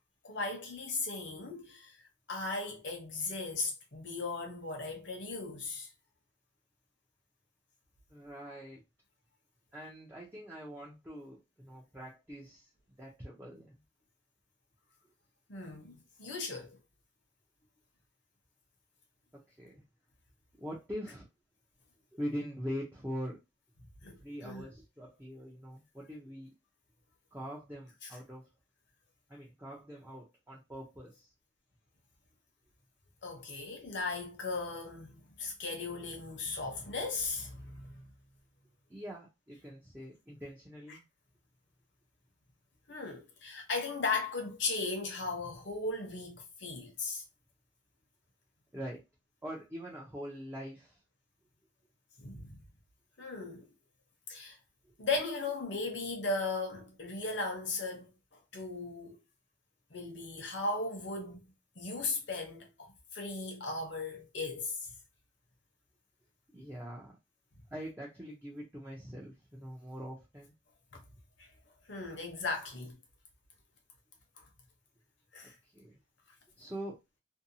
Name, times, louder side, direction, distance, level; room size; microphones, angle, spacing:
voice 1, 0.2-2.0 2.3-5.9 15.5-16.8 24.0-24.7 33.2-38.0 40.9-41.0 42.9-47.2 52.2-52.6 53.2-53.7 54.3-54.6 55.0-58.1 58.5-59.2 59.9-61.4 61.8-64.8 70.9-71.0 71.4-71.5 71.9-73.0 74.4-74.5 75.3-75.5, left 3 dB, 60° left, 0.9 m, -37 dB
voice 2, 8.1-8.8 9.7-12.7 13.0-13.8 19.3-19.8 20.6-21.3 22.1-23.4 24.2-26.5 27.3-28.5 29.3-31.3 38.9-41.0 48.7-49.0 49.4-51.0 54.8-54.9 66.5-67.2 67.7-70.5 75.7-76.0 76.6-77.0, equal, 10° right, 0.5 m, -43 dB
2.7 x 2.2 x 2.7 m
head